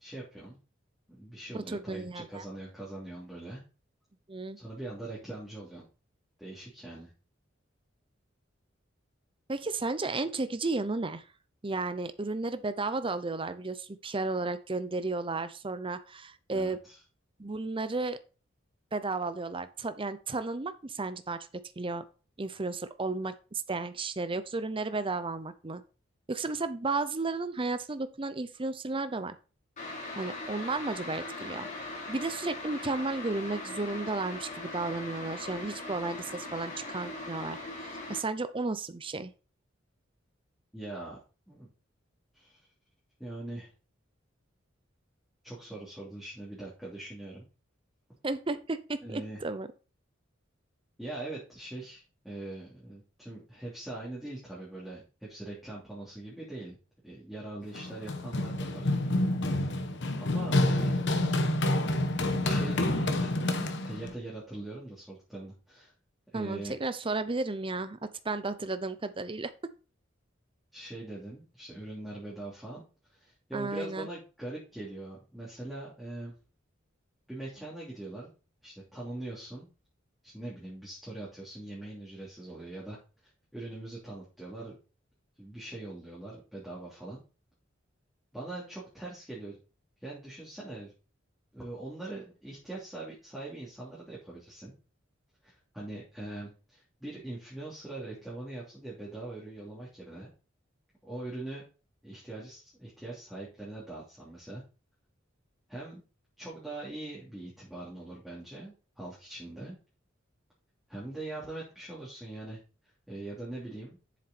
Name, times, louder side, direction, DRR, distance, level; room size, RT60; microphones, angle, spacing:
voice 1, 0.0-0.6 1.1-3.6 4.6-5.8 6.4-7.1 16.5-17.0 40.7-41.2 41.5-41.7 42.3-42.6 43.2-43.7 45.4-47.4 49.0-49.4 51.0-56.8 57.0-58.9 60.2-61.0 62.4-65.9 66.3-66.7 70.7-72.8 73.1-76.3 77.3-78.3 78.6-79.7 80.2-83.0 83.5-84.8 85.4-87.2 88.3-89.6 90.0-90.9 91.5-94.7 95.4-100.3 101.0-101.6 102.0-104.6 105.7-106.0 106.4-109.8 110.9-112.6 113.1-114.0, right 2 dB, ahead, -8 dB, 3.1 m, -42 dB
voice 2, 1.5-2.4 4.3-4.6 9.5-11.2 11.6-16.8 17.4-18.2 18.9-21.4 21.8-22.0 22.4-25.8 26.3-29.4 30.2-31.7 32.1-39.3 48.2-49.7 66.3-69.5 73.5-74.1, right 3 dB, 25° right, 12 dB, 0.7 m, -33 dB
Boil water (Electric kettle), 29.8-38.2, left 2 dB, 40° left, 3.4 m, -40 dB
Run, 57.8-64.1, left 1 dB, 65° left, 1.2 m, -28 dB
7.6 x 7.1 x 4.3 m, 0.34 s
head